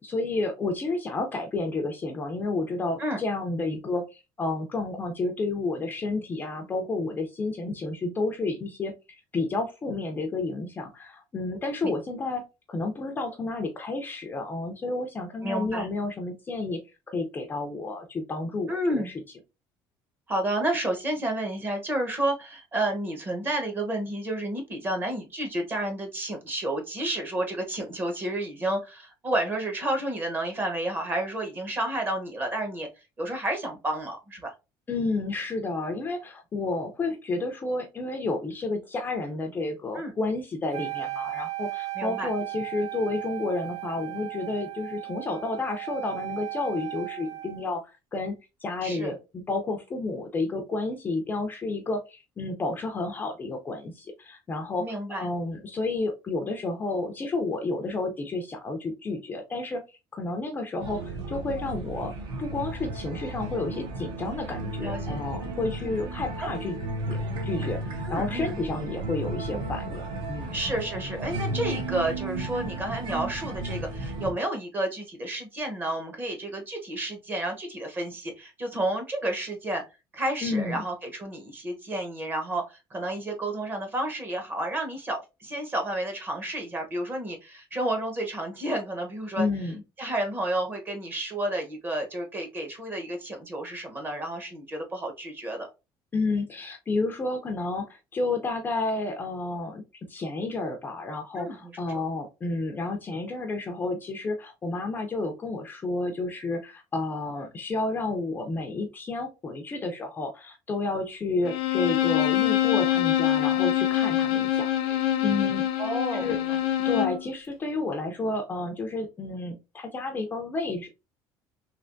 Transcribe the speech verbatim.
所以我其实想要改变这个现状，因为我知道嗯，这样的一个嗯状况，其实对于我的身体啊，包括我的心情、情绪，都是一些比较负面的一个影响。嗯，但是明我现在可能不知道从哪里开始，嗯，所以我想看看你有明白。没有什么建议可以给到我，去帮助我这个嗯。事情。好的，那首先先问一下，就是说，呃，你存在的一个问题，就是你比较难以拒绝家人的请求，即使说这个请求其实已经不管说是超出你的能力范围也好，还是说已经伤害到你了，但是你有时候还是想帮忙，是吧？嗯，是的，因为我会觉得说，因为有一这个家人的这个嗯，关系在里面嘛，然后包明白。括其实作为中国人的话，我会觉得就是从小到大受到的那个教育，就是一定要跟家里，是，包括父母的一个关系，一定要是一个嗯保持很好的一个关系。然后明白。嗯，所以有的时候，其实我有的时候的确想要去拒绝，但是可能那个时候就会让我不光是情绪上会有一些紧张的感觉，了解。呃，会去害怕去拒绝，然后嗯嗯。身体上也会有一些反应。嗯。是是是，哎，那这个就是说你刚才描述的这个，有没有一个具体的事件呢？我们可以这个具体事件，然后具体的分析，就从这个事件开始，然嗯。后给出你一些建议，然后可能一些沟通上的方式也好啊，让你小先小范围的尝试一下儿。比如说你生活中最常见，可能比如说嗯。家人朋友会跟你说的一个，就是给给出的一个请求是什么呢？然后是你觉得不好拒绝的。嗯，比如说可能就大概呃前一阵儿吧，然后嗯，你说说。呃嗯，然后前一阵儿的时候，其实我妈妈就有跟我说，就是呃需要让我每一天回去的时候都要去这个路过他们家，然后去看他们一下。嗯，哦，明是，白。对，其实对于我来说，嗯、就是嗯他家的一个位置。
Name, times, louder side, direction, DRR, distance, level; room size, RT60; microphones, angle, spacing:
voice 1, 0.0-12.4 12.7-16.8 17.1-19.1 34.9-59.8 60.1-62.1 62.4-66.8 67.1-67.2 67.4-70.5 80.4-80.8 89.4-89.8 96.1-99.8 100.1-115.7 116.1-116.4 116.8-120.9, left 3 dB, 20° left, 5 dB, 0.4 m, -31 dB
voice 2, 15.4-15.9 18.7-19.1 20.3-32.9 33.2-34.5 39.9-40.1 42.0-42.3 48.8-49.2 54.8-55.3 64.8-65.2 65.8-66.0 66.4-66.5 68.0-68.6 69.5-69.6 70.5-79.8 80.1-89.5 90.0-95.7 101.4-102.0 115.8-116.6, right 1 dB, 20° right, 4 dB, 0.8 m, -31 dB
Wind instrument woodwind instrument, 40.7-47.7, right 18 dB, 40° right, 0.4 m, -36 dB
sound 1, 60.8-74.3, right 2 dB, 60° right, 0.8 m, -34 dB
Bowed string instrument, 111.4-117.2, left 12 dB, 85° left, 0.4 m, -25 dB
3.3 x 2.8 x 2.5 m, 0.26 s
cardioid pair, 160°, 9 cm